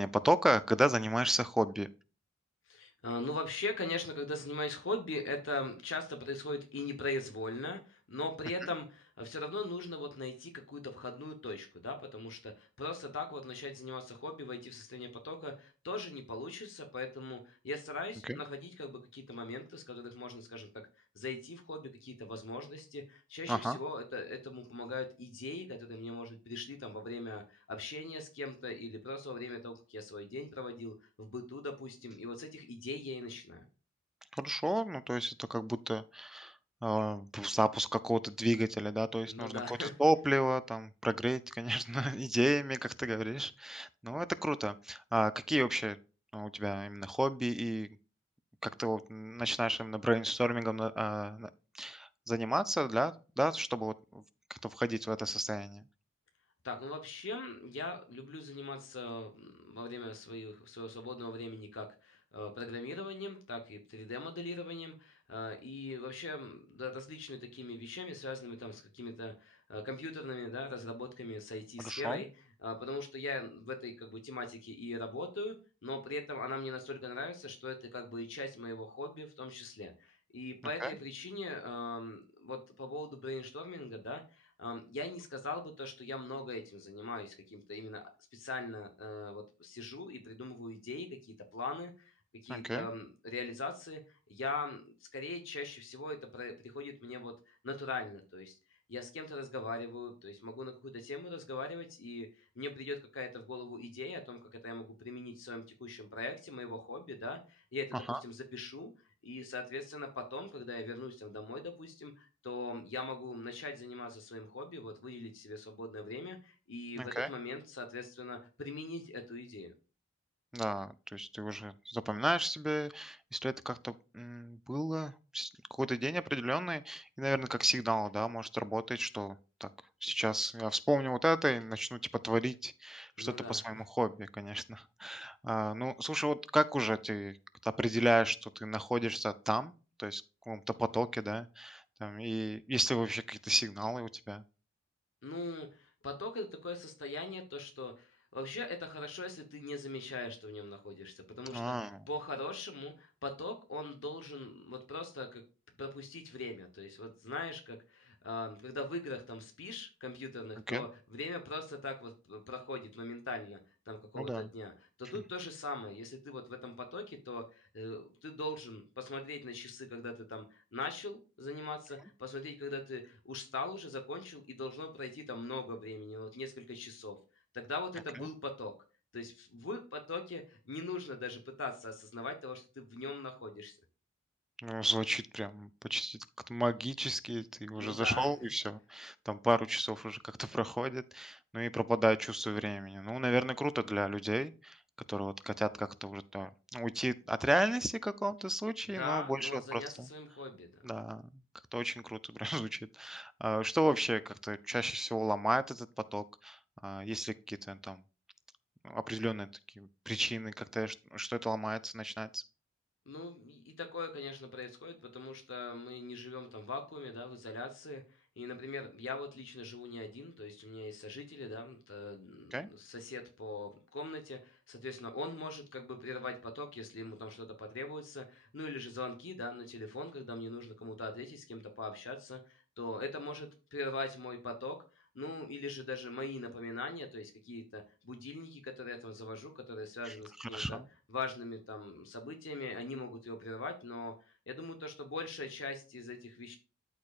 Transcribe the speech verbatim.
потока, когда занимаешься хобби? А, ну, вообще, конечно, когда занимаюсь хобби, это часто происходит и непроизвольно, но при Мгм. этом все равно нужно вот найти какую-то входную точку, да, потому что просто так вот начать заниматься хобби, войти в состояние потока тоже не получится, поэтому я стараюсь Окей. находить как бы какие-то моменты, с которых можно, скажем так, зайти в хобби, какие-то возможности. Чаще Ага. всего это, этому помогают идеи, которые мне, может быть, пришли там во время общения с кем-то или просто во время того, как я свой день проводил в быту, допустим. И вот с этих идей я и начинаю. Хорошо. Ну, то есть это как будто а, б- запуск какого-то двигателя, да, то есть Ну нужно да. какое-то топливо, там, прогреть, конечно, идеями, как ты говоришь. Ну, это круто. А какие вообще а, у тебя именно хобби и как ты вот начинаешь именно брейнстормингом на- а, на- заниматься, да, да, чтобы вот в- как-то входить в это состояние? Так, ну вообще, м, я люблю заниматься м, во время своих, своего свободного времени как э, программированием, так и три дэ-моделированием, э, и вообще м, да, различными такими вещами, связанными там с какими-то э, компьютерными, да, разработками с Хорошо. ай ти-сферой, а, потому что я в этой как бы тематике и работаю, но при этом она мне настолько нравится, что это как бы и часть моего хобби в том числе. И по Окей. этой причине, ам, вот по поводу брейншторминга, да, Ам, я не сказал бы то, что я много этим занимаюсь, каким-то именно специально, э, вот сижу и придумываю идеи, какие-то планы, какие-то, Окей. м, реализации. Я, м, скорее, чаще всего это про приходит мне вот натурально. То есть я с кем-то разговариваю, то есть могу на какую-то тему разговаривать, и мне придет какая-то в голову идея о том, как это я могу применить в своем текущем проекте, моего хобби, да. Я это, Ага. допустим, запишу, и, соответственно, потом, когда я вернусь там домой, допустим, то я могу начать заниматься своим хобби, вот выделить себе свободное время и в этот Окей. момент, соответственно, применить эту идею. Да, то есть ты уже запоминаешь себе, если это как-то м, было с- какой-то день определенный, и, наверное, как сигнал, да, может работать, что так, сейчас я вспомню вот это и начну, типа, творить Ну что-то по да. своему хобби, конечно. А, ну, слушай, вот как уже ты как-то определяешь, что ты находишься там, то есть в каком-то потоке, да, там, и есть ли вообще какие-то сигналы у тебя? Ну, поток это такое состояние, то что вообще это хорошо, если ты не замечаешь, что в нем находишься, потому что А, по-хорошему поток он должен вот просто как пропустить время. То есть вот знаешь, как а, когда в играх там спишь компьютерных, окей, то время просто так вот п- проходит моментально там ну какого-то да. дня. То тут то же самое. Если ты вот в этом потоке, то э, ты должен посмотреть на часы, когда ты там начал заниматься, посмотреть, когда ты устал уже, закончил, и должно пройти там много времени, вот несколько часов. Тогда вот это Окей. был поток. То есть в в потоке не нужно даже пытаться осознавать того, что ты в нем находишься. Ну, звучит прям почти как-то магически. Ты уже Ну да. зашел, и все. Там пару часов уже как-то проходит, ну и пропадает чувство времени. Ну, наверное, круто для людей, которые вот хотят как-то уже да, уйти от реальности в каком-то случае, но Да, больше но вот заняться просто своим хобби, да. да, как-то очень круто прям звучит. А, что вообще как-то чаще всего ломает этот поток? А, есть ли какие-то там определенные такие причины, как-то, ш что это ломается, начинается? Ну, и и такое, конечно, происходит, потому что мы не живем там в вакууме, да, в изоляции. И, например, я вот лично живу не один, то есть у меня есть сожители, да, это Окей, м, сосед по комнате, соответственно, он может как бы прервать поток, если ему там что-то потребуется, ну или же звонки, да, на телефон, когда мне нужно кому-то ответить, с кем-то пообщаться, то это может прервать мой поток, ну или же даже мои напоминания, то есть какие-то будильники, которые я там завожу, которые связаны с какими-то хорошо. важными там событиями, они могут его прервать, но я думаю, то, что большая часть из этих вещей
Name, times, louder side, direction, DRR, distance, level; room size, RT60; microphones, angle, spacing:
voice 1, 0.0-1.9 18.2-18.4 23.5-23.8 34.3-46.0 46.3-47.9 48.6-51.5 51.7-54.2 54.5-55.8 71.8-72.2 80.8-80.9 92.5-92.9 108.1-108.2 117.0-117.3 120.5-125.5 125.8-129.4 129.6-129.7 130.0-137.3 137.6-139.7 140.0-144.4 151.5-152.0 160.7-160.9 164.2-164.5 184.6-186.2 186.5-194.8 195.1-200.1 200.8-201.2 201.7-208.0 208.8-209.5 209.8-212.4 222.5-222.7 240.1-240.2 240.4-240.9, right 1 dB, ahead, 13 dB, 0.3 m, -33 dB
voice 2, 2.7-20.7 21.1-33.6 39.3-39.9 56.6-72.3 72.6-75.5 75.8-88.0 88.3-92.2 92.4-94.8 95.1-98.6 98.9-108.9 109.2-119.7 133.2-133.8 145.2-155.4 155.8-163.6 163.9-164.7 165.0-177.2 177.5-178.7 179.1-183.8 187.8-188.3 198.9-200.7 213.1-218.0 218.4-240.8 241.1-244.1 244.5-246.6, left 2 dB, 65° left, 5 dB, 0.9 m, -41 dB
13.0 x 4.4 x 2.4 m, 0.33 s
head